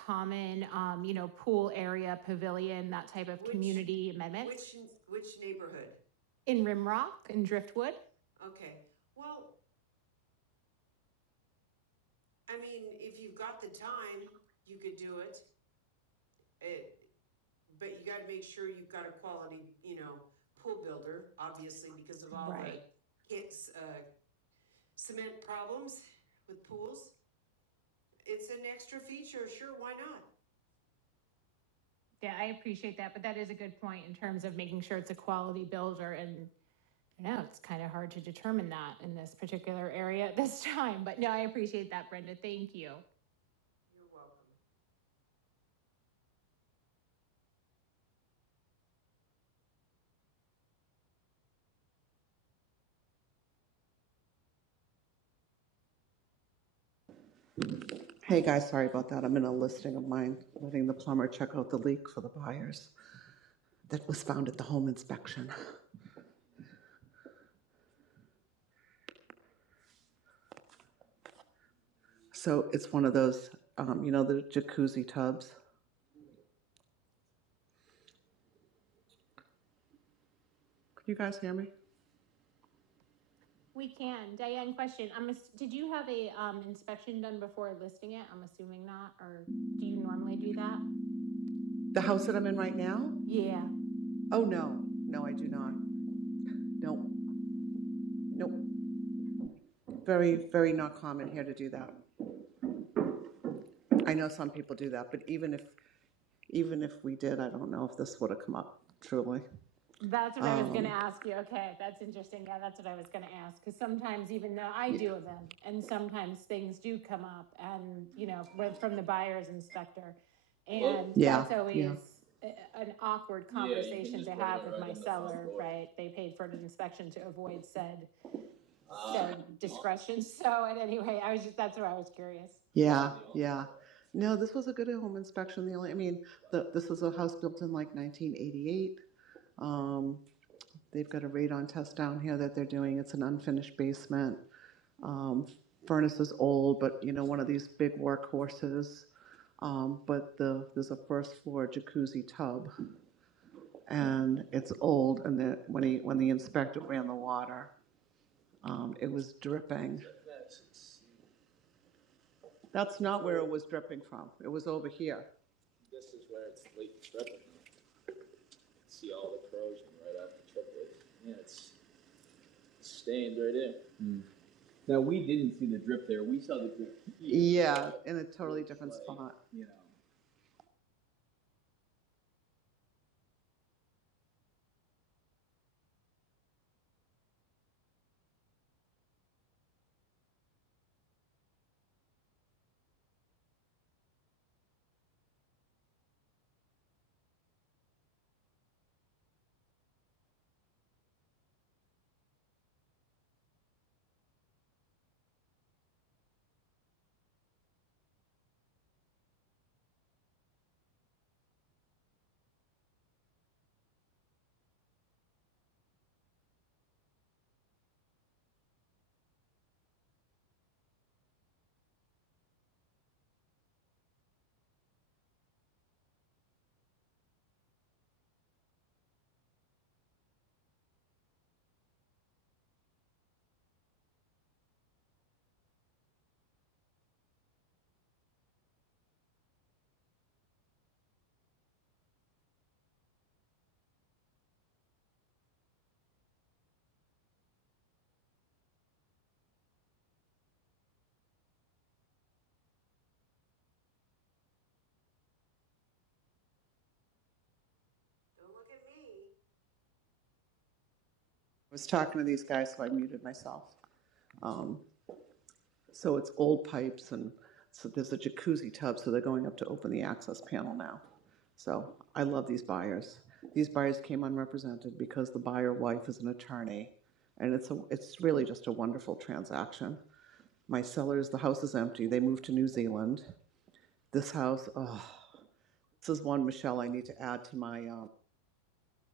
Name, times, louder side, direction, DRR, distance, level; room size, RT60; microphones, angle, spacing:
voice 1, 0.0-4.5 6.5-8.0 22.3-22.8 32.2-36.5 37.2-43.0 83.7-89.5 89.8-90.8 93.3-93.7 95.4-95.8 110.0-120.1 120.7-122.0 122.4-128.3 128.9-132.5, right 18 dB, 45° right, 15 dB, 0.8 m, -37 dB
voice 2, 3.3-3.9 4.4-6.0 8.4-8.8 9.2-9.5 12.5-14.3 14.7-15.4 16.6-16.9 17.7-20.2 20.6-22.8 23.3-24.1 24.7-26.2 26.5-27.1 28.2-30.2 43.9-44.5 258.4-259.3, right 6 dB, 65° right, 8 dB, 3.2 m, -44 dB
voice 3, 57.6-63.4 63.9-66.2 66.6-66.9 67.2-67.3 72.3-75.6 76.2-76.3 81.1-81.7 91.9-93.1 94.3-94.8 95.1-95.7 96.5-96.6 96.8-97.0 98.3-98.5 99.4-99.6 99.9-105.6 106.5-108.6 109.0-109.4 110.4-110.9 114.9-115.0 118.1-118.6 120.8-121.4 121.7-122.0 123.5-125.7 127.5-127.6 128.3-128.5 128.9-129.3 129.6-129.8 132.7-138.9 139.2-140.2 140.9-144.7 145.0-145.6 145.8-153.0 153.5-157.7 158.6-161.0 162.4-165.2 165.9-167.4 168.9-171.7 172.8-174.3 174.9-179.8 261.7-263.6 264.4-264.8 265.1-265.2 265.9-271.2 271.6-276.9 277.4-280.4 280.7-283.3 284.1-285.4 286.0-288.1, right 9 dB, 30° right, 11 dB, 1.2 m, -34 dB
sound 1, 89.5-99.5, right 1 dB, 5° right, 1.5 m, -37 dB
18.0 x 17.0 x 3.7 m, 0.42 s
figure-of-eight pair, 90°, 0 cm